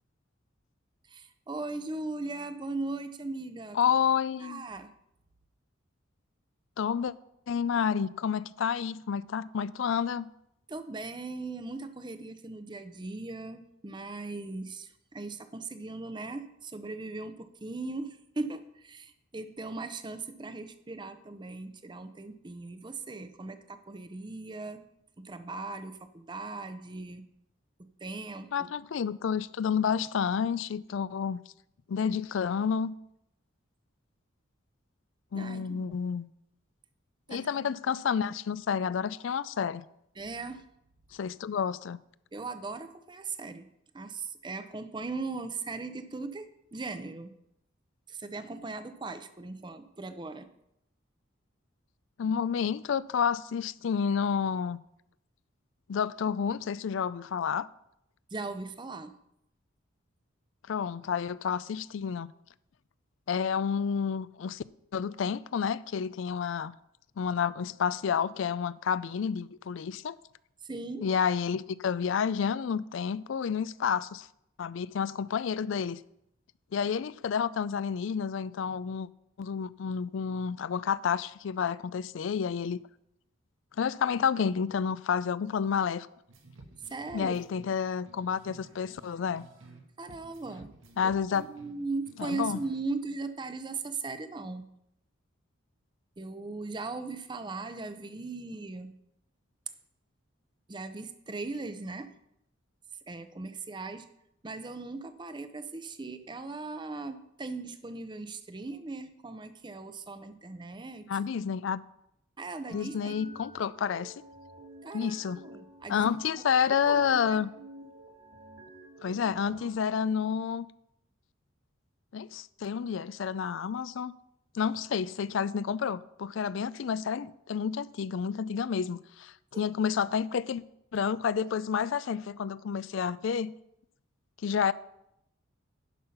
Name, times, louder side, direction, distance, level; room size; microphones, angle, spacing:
voice 1, 1.1-3.8 4.4-4.9 10.7-24.8 25.2-27.2 28.0-28.7 35.3-35.8 37.3-37.5 40.2-40.6 42.3-43.7 43.9-46.5 46.7-47.3 48.1-50.5 58.3-59.1 70.6-71.1 86.9-87.4 90.0-90.7 91.0-94.7 96.2-98.9 100.7-102.1 103.1-104.1 104.4-111.1 112.4-113.1 114.8-116.2 116.5-117.4 129.5-129.7, right 3 dB, 20° right, 0.6 m, -38 dB
voice 2, 3.7-4.6 6.8-7.1 7.5-10.3 28.5-31.4 31.9-32.9 35.3-36.3 37.3-39.8 41.1-42.0 52.2-54.8 55.9-57.7 60.7-62.3 63.3-64.6 64.9-66.7 67.2-70.2 71.0-74.3 74.6-76.0 76.7-79.1 79.4-82.8 83.8-86.1 87.1-89.4 91.0-91.5 92.2-92.6 111.1-111.8 112.7-114.1 114.9-115.4 115.9-117.5 119.0-120.7 122.1-124.1 124.5-130.6 130.9-133.5 134.4-134.7, left 7 dB, 65° left, 0.4 m, -30 dB
sound 1, 86.3-89.8 90.1-92.8, right 2 dB, 75° right, 1.4 m, -53 dB
sound 2, 112.7-119.7, right 1 dB, 55° right, 2.0 m, -50 dB
11.0 x 5.6 x 5.8 m
head